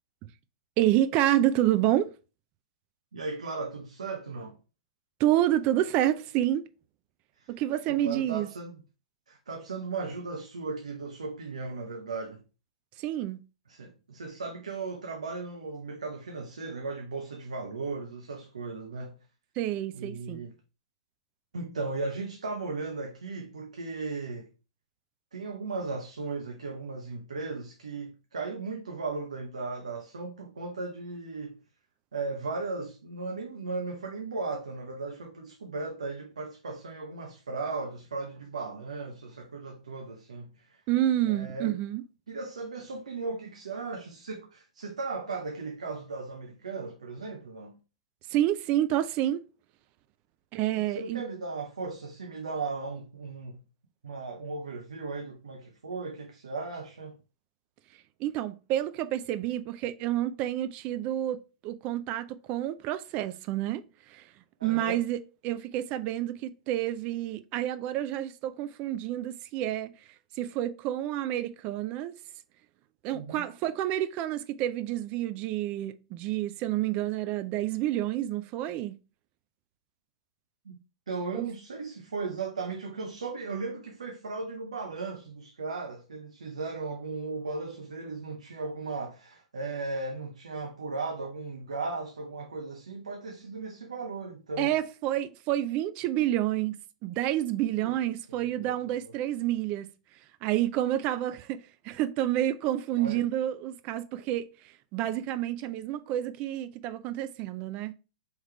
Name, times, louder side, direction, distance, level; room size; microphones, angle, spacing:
voice 1, 0.8-2.1 5.2-6.7 7.5-8.5 13.0-13.4 19.6-20.4 40.9-42.0 48.3-49.4 50.5-51.2 58.2-64.3 64.6-65.2 65.4-69.9 70.4-72.1 73.0-79.0 81.3-81.4 94.6-96.8 97.0-99.9 100.4-107.9, right 13 dB, 35° right, 0.5 m, -29 dB
voice 2, 3.1-4.6 7.4-7.5 7.9-8.8 9.3-12.4 13.7-19.2 19.9-20.6 21.5-24.5 25.3-31.6 32.1-40.8 41.3-41.8 42.3-47.8 50.7-53.6 54.0-57.2 64.6-65.0 73.1-73.5 80.6-80.8 81.1-94.7 97.8-98.0 98.3-99.1 103.0-103.3, right 3 dB, 75° right, 0.8 m, -36 dB
4.9 x 3.2 x 3.2 m
figure-of-eight pair, 105°, 4 cm